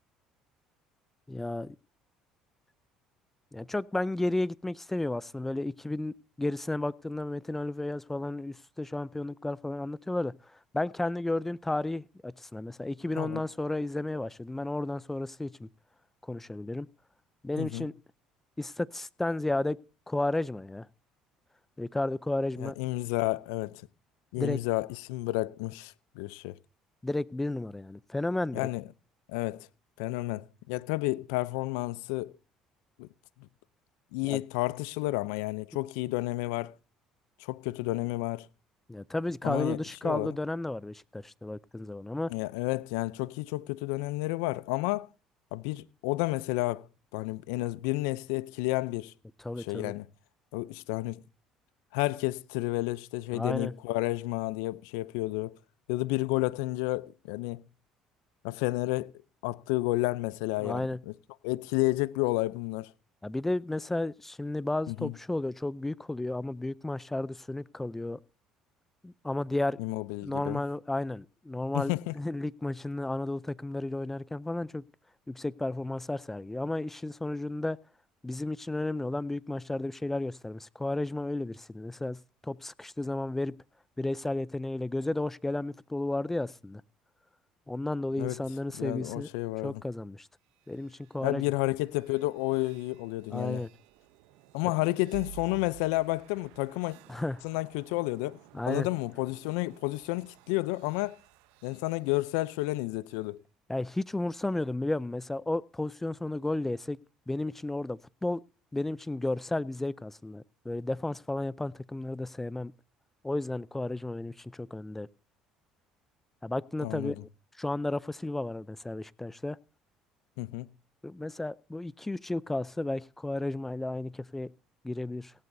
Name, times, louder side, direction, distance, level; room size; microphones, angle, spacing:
voice 1, 1.3-1.8 3.5-10.3 10.7-15.7 16.3-16.9 17.4-17.9 18.6-19.8 20.1-20.9 21.8-22.7 24.4-24.6 27.0-28.6 34.3-34.4 38.9-42.3 49.4-49.9 53.3-53.7 60.6-61.0 63.2-68.2 69.0-69.8 70.2-74.8 75.3-77.8 78.2-82.2 82.4-83.6 84.0-86.8 87.7-89.3 89.6-90.3 90.7-91.4 93.3-93.7 97.1-97.4 98.5-98.9 103.7-107.0 107.3-108.4 108.7-112.7 113.2-115.1 116.4-117.2 117.6-119.6 121.0-124.5 124.8-125.3, left 2 dB, 10° left, 0.5 m, -33 dB
voice 2, 22.6-23.8 24.3-26.6 28.5-28.9 29.3-29.7 30.0-32.3 33.0-33.1 34.1-36.7 37.4-38.5 39.4-40.4 42.3-45.1 45.5-46.9 47.1-49.1 49.5-50.1 50.5-51.2 51.9-55.6 55.9-57.6 58.4-59.1 59.4-61.1 61.4-62.9 64.9-65.1 69.8-70.6 71.7-72.2 88.2-88.4 88.8-89.8 91.2-93.7 94.5-97.0 97.4-98.4 98.7-101.2 101.6-103.4 116.8-117.1 120.4-120.7, left 20 dB, 85° left, 0.5 m, -31 dB
sound 1, 90.4-103.3, right 13 dB, 80° right, 0.7 m, -54 dB
17.5 x 12.0 x 2.7 m
supercardioid pair, 75°, 2 cm